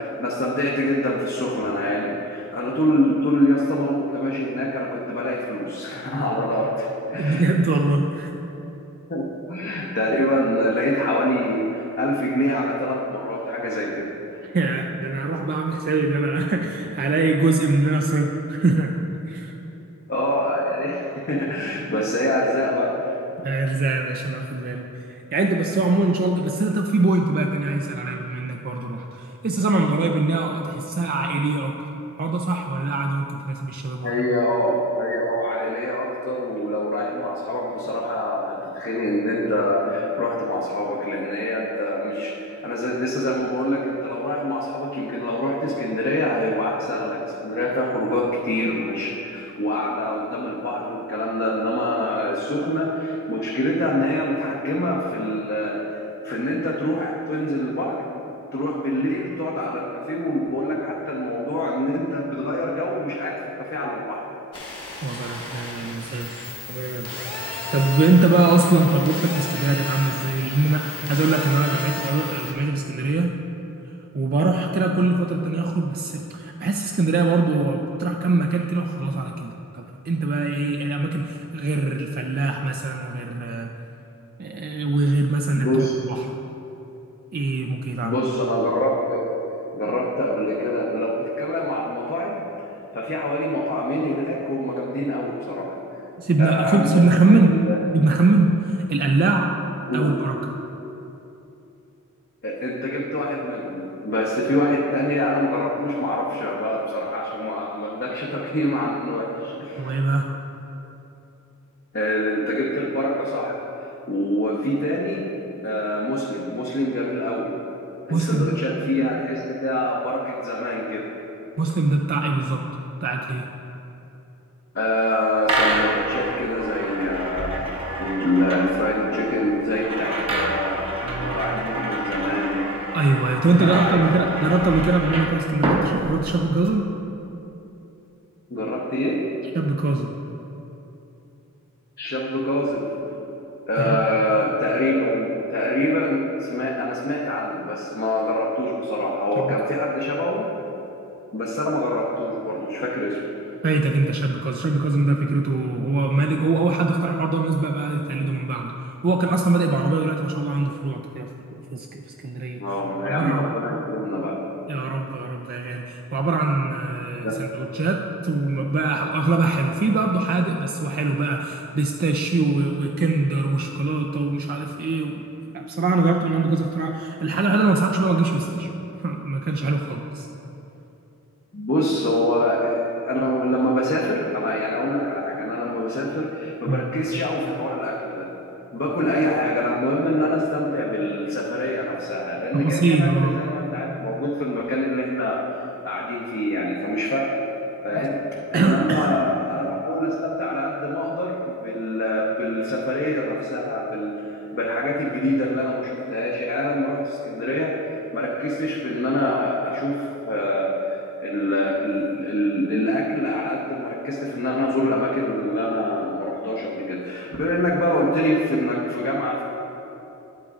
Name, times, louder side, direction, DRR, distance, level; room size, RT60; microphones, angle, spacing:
voice 1, 0.0-7.4 9.1-14.1 20.1-23.1 34.0-42.3 42.6-55.8 56.2-58.0 58.5-64.2 85.6-85.9 88.0-89.2 89.7-92.4 92.9-95.8 96.4-97.8 99.9-100.1 102.4-110.0 111.9-113.6 114.1-115.3 115.6-117.5 118.0-121.1 124.7-130.8 131.2-132.6 133.5-134.3 138.5-139.2 142.0-143.0 143.7-150.5 151.3-153.2 162.6-164.4 167.2-167.4 181.5-182.8 183.0-188.3 188.7-197.4 197.8-204.1 204.5-207.7 208.1-219.4, left 1 dB, 50° left, -4 dB, 0.8 m, -25 dB
voice 2, 7.2-8.3 14.5-19.0 19.3-19.5 23.4-31.7 32.2-34.1 65.0-66.3 66.7-67.1 67.7-73.3 74.1-83.7 84.4-86.2 87.3-88.2 96.2-97.6 97.9-99.5 99.9-100.4 109.8-110.3 118.1-118.5 121.6-122.6 123.0-123.5 131.0-131.6 132.9-136.9 139.5-140.1 143.8-144.0 149.4-149.5 153.6-162.6 163.0-163.5 164.7-175.2 175.5-178.7 179.0-180.3 186.7-186.9 192.5-193.4 197.9-198.1 198.5-199.1, right 3 dB, 45° right, 2 dB, 0.4 m, -22 dB
sound 1, 64.5-72.5, left 3 dB, 25° left, 1.0 m, -33 dB
sound 2, 125.4-136.7, right 1 dB, 25° right, 0.8 m, -28 dB
10.5 x 8.7 x 2.4 m, 2.9 s
head